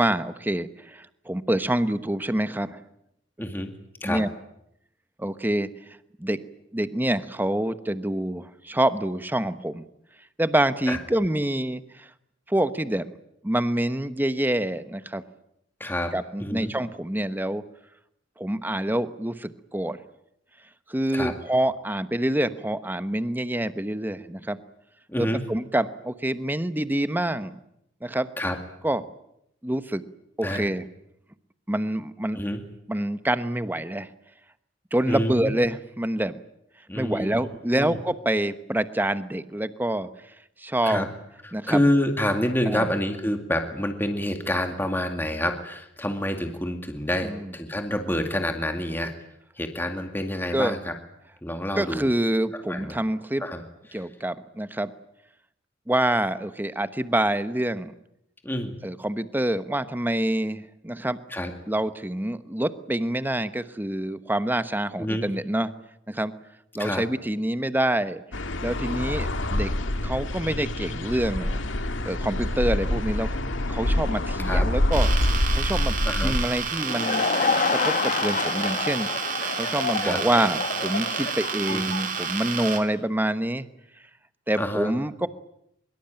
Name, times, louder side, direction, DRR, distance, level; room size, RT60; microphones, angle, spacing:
voice 1, 0.0-2.8 4.0-4.3 5.2-5.7 6.2-6.4 6.7-9.8 10.4-12.1 12.5-13.1 13.4-15.2 16.1-17.6 18.4-20.0 20.9-24.6 25.2-27.5 28.0-28.3 28.8-29.0 29.6-30.0 30.4-30.8 31.7-32.4 32.9-34.1 34.9-36.4 37.0-40.1 40.6-41.1 41.5-41.8 42.7-42.9 47.2-47.5 50.5-50.8 51.8-53.4 53.9-54.9 55.9-57.9 58.8-61.2 61.7-65.7 66.1-66.3 66.7-68.2 68.6-69.7 70.0-71.6 72.0-73.3 73.7-77.2 77.7-79.1 79.6-83.7 84.5-85.3, right 1 dB, 10° right, 12 dB, 1.1 m, -26 dB
voice 2, 3.4-3.7 4.0-4.2 10.9-11.0 15.8-16.1 16.4-16.7 21.1-21.3 25.1-25.4 28.4-28.6 30.4-30.7 32.3-32.6 35.1-35.5 36.9-37.4 37.7-38.0 40.8-41.1 41.4-49.1 49.6-50.9 51.4-52.1 52.6-53.0 53.4-53.6 53.9-54.0 58.4-58.8 61.3-61.5 65.0-65.3 66.8-67.0 74.4-74.7 76.1-76.4 80.0-80.2 81.7-82.0 84.6-84.9, left 1 dB, 10° left, 5 dB, 2.2 m, -27 dB
sound 1, 68.3-76.5, left 1 dB, 85° left, 1.9 m, -26 dB
sound 2, 74.9-82.8, right 6 dB, 45° right, 3.1 m, -30 dB
Laughter / Crowd, 76.6-82.9, left 4 dB, 45° left, 1.5 m, -28 dB
24.0 x 22.5 x 9.0 m, 0.79 s
head